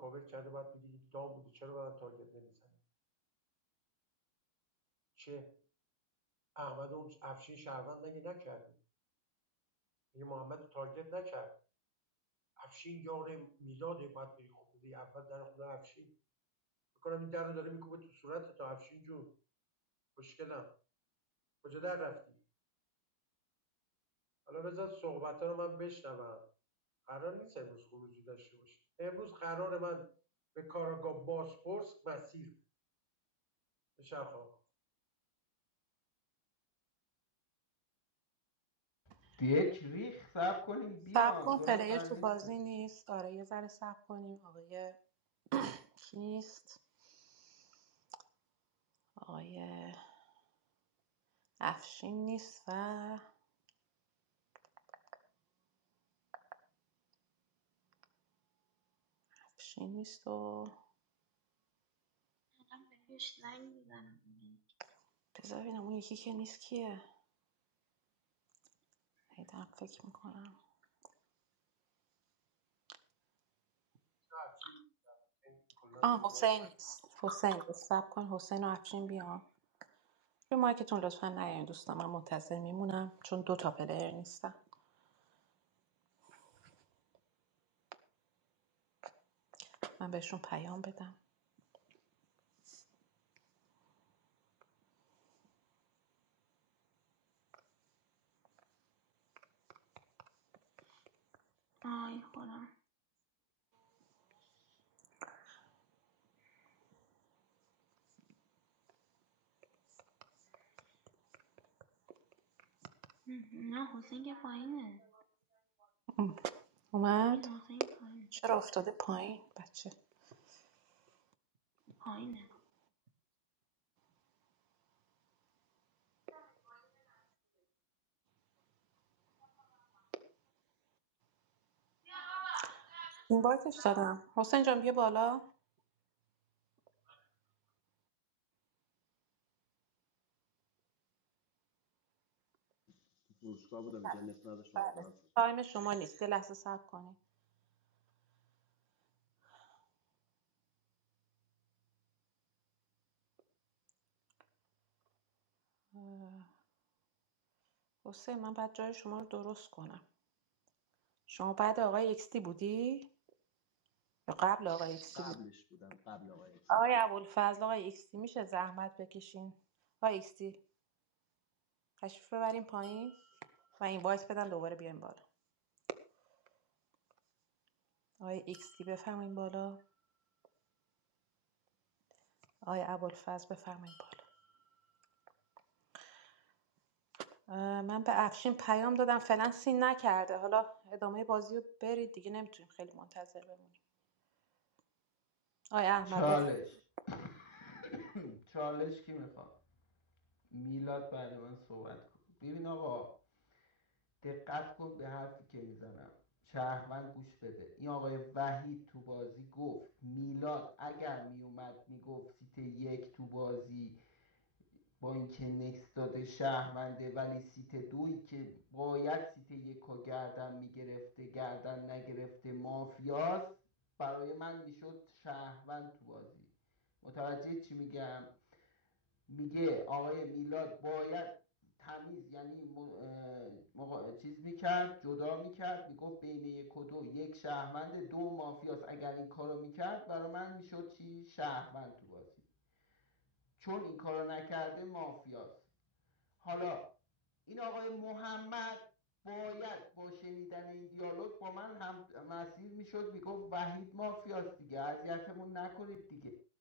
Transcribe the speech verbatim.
کاور کرده باید بگی دام بوده چرا باید تارگت نمیزنی؟ چه احمد اون افشین شهروند نگه نکردی؟ میگه محمد رو تارگت نکرد، افشین یار میلاده، باید بری خب بودی اول در خونه افشین بکنم این در رو داره میکوبه تو صورت تا افشین جون خوشگلم کجا در رفتی؟ حالا بذار صحبت ها رو من بشنوم. قرار نیست امروز خروجی داشته باشه. امروز قرار من به کاراگاه بازپرس مسیر بشرخ آقا. یک ریخ صبر کنیم بیان. صبر کن پلیر تو بازی نیست. آره یه ذره صبر کنیم. آقای کی نیست؟ آقای افشین نیست و افشین نیست و الان بهش زنگ میزنم. بذار ببینم اون یکی که نیست کیه؟ هیدم فکر میکنم آه حسین نیست. حسین نیست. صبر کن حسین و افشین بیان. روی مایکتون لطفا نیاین دوستان، من منتظر میمونم چون دو تا پلیر نیستن. من بهشون پیام بدم. آی خدا نه حسین که پایینه. اومد؟ چرا افتاده پایین بچه؟ پایینه. این بایتش دادم. حسین جان بیا بالا. فروشگاه بودم که نت نداشتم. تایم شما نیست. یه لحظه صبر کنید. حسین من بعد جای شما رو درست کنم. شما بعد آقای ایکس دی بودی؟ یا قبل آقای ایکس دی؟ قبلش بودم. قبل آقای ایکس دی. آقای ابوالفضل آقای ایکس دی میشه زحمت بکشین. آقای ایکس دی تشریف ببریم پایین و این وایس بدن دوباره بیایم بالا. آقای ایکس دی بفرمایید بالا. آقای ابوالفضل بفرمایید بالا. من به افشین پیام دادم فعلا سین نکرده. حالا ادامه بازی رو برید دیگه، نمیتونیم خیلی منتظر بمونیم. آقای احمد چالش چالش کی میخواد؟ میلاد بعد من صحبت کن. ببین آقا دقت کن به حرفی که میزنم، شهروند گوش بده. این آقای وحید تو بازی گفت میلاد اگر میومد میگفت سیت یک تو بازی با اینکه نکس داده شهرونده ولی سیت دوی که باید سیت یک ها گردن میگرفته گردن نگرفته مافیاست، برای من میشد شهروند تو بازی. متوجه چی میگم؟ میگه آقای میلاد باید تمیز یعنی مقا... چیز میکرد، جدا میکرد، میگفت بین یک و دو یک شهروند دو مافیاست. اگر این کارو میکرد برای من میشد چی؟ شهروند تو بازی. چون این کارو نکرده مافیاست. حالا این آقای محمد باید با شنیدن این دیالوگ با من هم مسیر میشد، میگفت وحید مافیاست دیگه، اذیتمون نکنید دیگه.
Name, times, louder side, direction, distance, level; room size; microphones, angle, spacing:
voice 1, 0.0-2.7 5.2-5.6 6.6-8.7 10.1-11.5 12.6-16.1 17.0-19.3 20.2-20.7 21.6-22.3 24.5-26.4 27.1-30.1 30.5-32.5 34.0-34.5 74.3-76.5 77.3-77.4, right 2 dB, 20° right, 2.7 m, -45 dB
voice 2, 39.4-42.2 196.1-196.6 197.1-199.5 200.5-202.0 202.4-203.1 204.2-206.1 206.5-209.8 210.0-212.2 212.6-214.0 215.0-219.2 219.5-223.4 224.0-226.4 227.0-228.3 229.3-231.3 231.8-242.2 243.6-245.5 246.4-246.8 247.5-248.8 249.2-256.3, left 2 dB, 15° left, 2.4 m, -41 dB
voice 3, 41.1-44.9 45.5-46.8 49.3-50.1 51.6-53.3 59.6-60.7 65.4-67.1 69.5-70.5 76.0-77.6 77.9-79.4 80.5-84.5 89.6-91.1 105.2-105.6 116.2-116.5 116.9-117.4 118.3-119.9 133.3-135.4 144.0-144.1 144.8-144.9 145.4-147.1 155.9-156.4 158.0-160.0 161.3-163.0 164.3-165.3 166.7-169.5 170.0-170.5 172.0-173.1 173.8-175.1 178.2-179.8 182.7-184.1 185.9-186.3 187.5-193.6 195.7-196.2, right 9 dB, 65° right, 1.6 m, -36 dB
voice 4, 62.7-64.6 100.9-101.0 101.8-102.7 113.3-115.2 117.2-118.3 122.0-122.6 126.3-127.2 129.4-129.9 132.1-133.3 133.8-134.0 137.1-137.2, right 6 dB, 35° right, 1.6 m, -47 dB
voice 5, 143.4-145.1 165.1-166.7, left 6 dB, 60° left, 2.0 m, -50 dB
sound 1, 172.8-174.8 178.5-180.6 183.9-185.9, equal, 45° left, 5.9 m, -67 dB
19.0 x 12.5 x 3.4 m
omnidirectional pair, 2.3 m